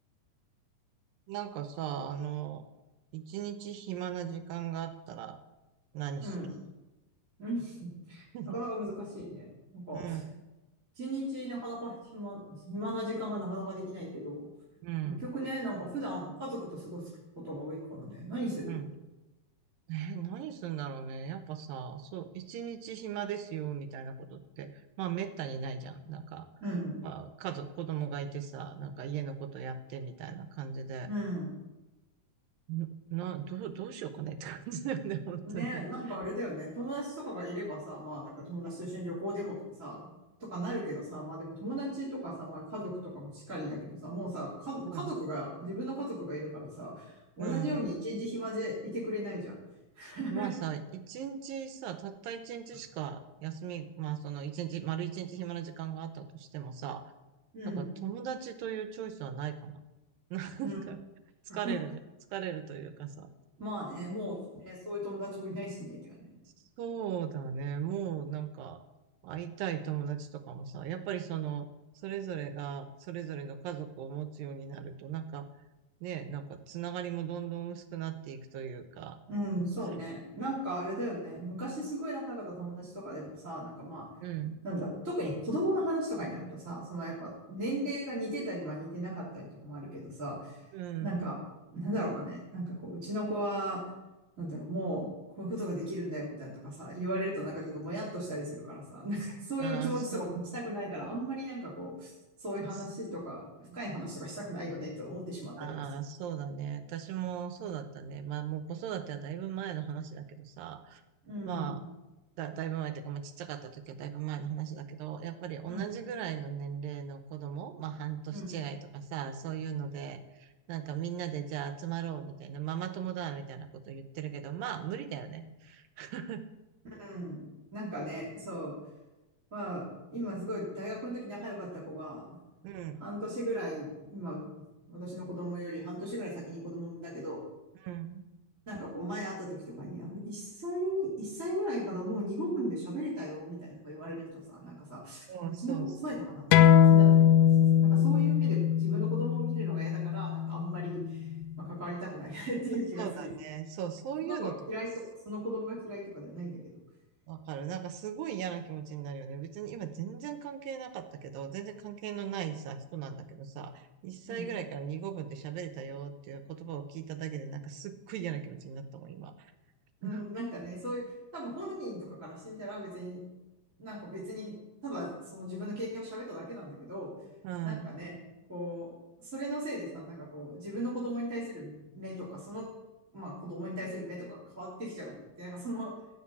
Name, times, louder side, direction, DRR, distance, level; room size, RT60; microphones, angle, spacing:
voice 1, 1.3-2.6 3.1-5.4 5.9-6.3 8.3-8.6 9.9-10.4 14.8-15.3 18.7-18.9 19.9-24.7 25.0-26.5 27.0-31.1 32.7-36.2 44.9-45.1 47.4-47.8 50.0-57.1 57.8-59.7 60.3-61.0 61.5-62.0 62.3-63.3 64.0-64.1 66.8-68.8 69.2-71.7 72.0-75.5 76.0-79.2 84.2-84.6 90.7-91.3 99.6-100.3 105.6-111.0 111.4-111.8 112.4-126.4 132.6-133.0 137.8-138.3 145.3-145.9 153.0-154.5 157.3-169.5 170.0-170.2 177.4-178.0, right 9 dB, 90° right, 9 dB, 2.7 m, -38 dB
voice 2, 6.2-6.5 7.4-9.5 9.7-10.2 10.9-14.5 15.0-17.0 17.4-18.8 26.6-27.1 31.1-31.5 35.4-40.1 40.4-49.6 49.9-50.6 57.5-57.8 60.6-60.8 61.5-61.8 63.6-66.4 79.3-84.1 84.6-90.6 91.0-91.3 91.7-93.8 94.4-95.1 95.4-102.1 102.4-105.8 111.2-111.7 115.7-115.8 118.3-118.5 126.9-128.8 129.5-132.2 133.0-134.4 134.9-137.4 138.7-151.3 151.6-153.3 154.2-154.9 155.2-156.8 164.3-164.5 170.0-173.2 173.8-174.6 174.8-177.1 177.6-178.1 178.5-178.9 179.2-182.7 183.1-185.9, right 1 dB, 25° right, -6 dB, 3.2 m, -37 dB
sound 1, 146.5-151.7, left 9 dB, 85° left, 2.3 m, -22 dB
15.0 x 5.3 x 8.4 m, 1.0 s
omnidirectional pair, 3.9 m